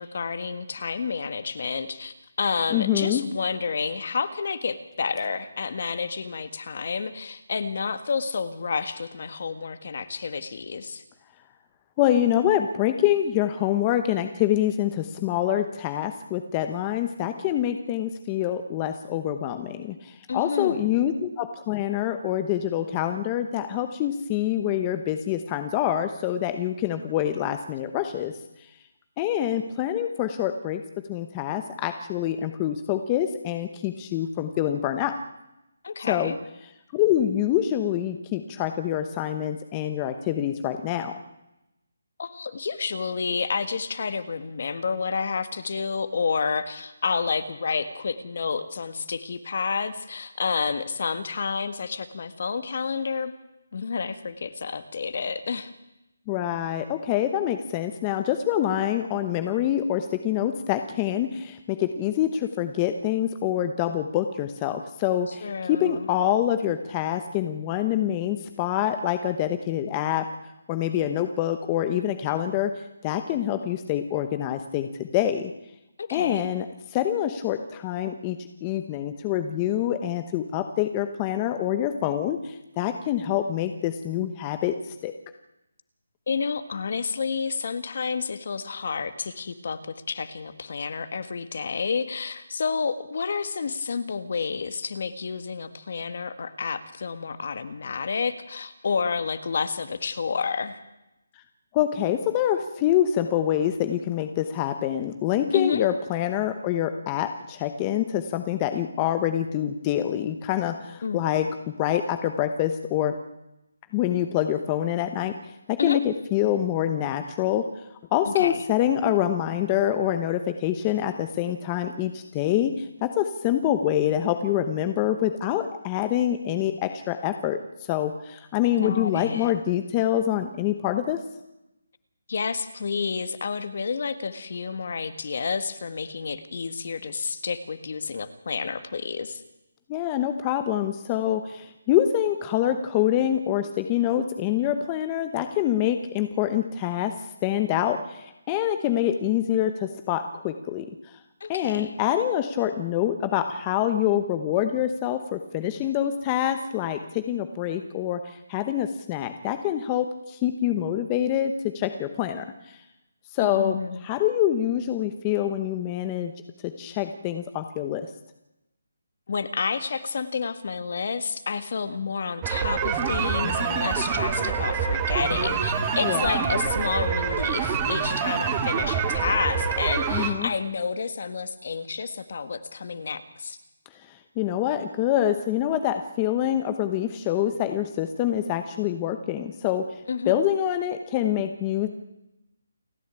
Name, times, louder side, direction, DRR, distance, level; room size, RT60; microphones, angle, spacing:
voice 1, 0.0-11.0 20.3-20.9 35.8-36.4 42.2-53.3 53.7-55.7 65.4-66.1 76.0-76.5 86.3-100.8 105.5-105.8 111.0-111.3 115.8-116.0 118.3-118.6 128.8-129.5 132.3-139.4 151.4-151.9 163.4-164.0 169.3-183.6 190.1-190.4, left 5 dB, 50° left, 12 dB, 1.7 m, -30 dB
voice 2, 2.7-3.2 12.0-28.3 29.2-30.8 31.1-35.1 36.1-36.3 36.9-41.2 56.3-70.2 70.7-72.7 73.0-75.5 76.1-76.7 76.9-85.1 101.7-111.5 111.8-113.1 113.9-117.7 118.1-127.6 127.9-131.2 139.9-147.1 147.4-150.9 151.5-162.8 163.3-166.3 166.6-168.1 176.0-176.4 180.1-180.5 184.1-189.9 190.3-191.9, left 11 dB, 15° left, 9 dB, 1.0 m, -26 dB
sound 1, 172.4-180.3, right 6 dB, 15° right, 2.1 m, -26 dB
29.0 x 10.5 x 9.0 m, 0.89 s
hypercardioid pair, 170°, 0 cm